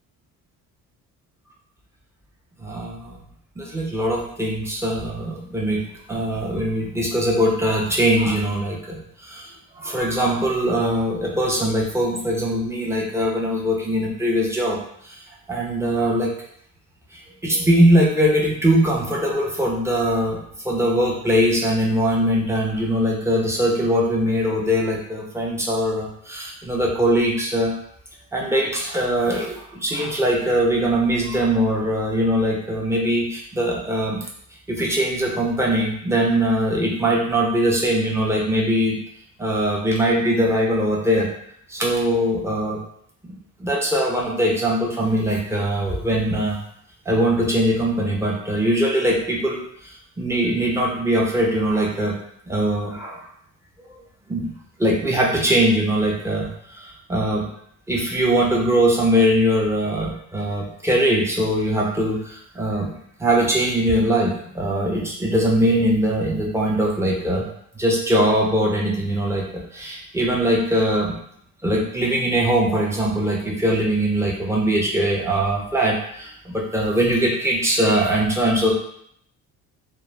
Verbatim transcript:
Uh, there's like a lot of things uh, when we uh, when we discuss about uh, change. You know, like uh, for example, uh, a person like for for example me, like uh, when I was working in a previous job, and uh, like it's been like we're getting too comfortable for the for the workplace and environment, and you know like uh, the circle what we made over there, like uh, friends or uh, you know the colleagues, uh, and it's uh, it seems like uh, we're gonna miss them, or uh, you know like uh, maybe the um, if we change the company, then uh, it might not be the same, you know like maybe uh, we might be the rival over there. So uh, that's uh, one of the example from me, like uh, when uh, I want to change a company, but uh, usually like people need, need not be afraid, you know like uh, uh, like we have to change, you know like uh, uh, if you want to grow somewhere in your uh, uh, career, so you have to uh, have a change in your life. Uh, it's, it doesn't mean in the in the point of like uh, just job or anything, you know like uh, even like uh, like living in a home, for example, like if you're living in like a one B H K uh, flat, but uh, when you get kids uh, and so and so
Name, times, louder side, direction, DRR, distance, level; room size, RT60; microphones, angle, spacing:
voice 1, 2.6-3.2 3.6-5.8 6.1-14.8 15.0-15.2 15.5-16.5 17.1-20.4 20.6-27.7 28.3-34.2 34.7-39.0 39.4-41.3 41.7-42.8 43.6-46.6 47.1-49.6 50.2-52.1 52.5-53.3 54.3-54.5 54.8-57.5 57.9-62.9 63.2-67.5 67.8-69.4 69.7-71.1 71.6-78.7, right 1 dB, 5° right, -2 dB, 0.6 m, -21 dB
2.2 x 2.0 x 3.1 m, 0.68 s
supercardioid pair, 80°, 37 cm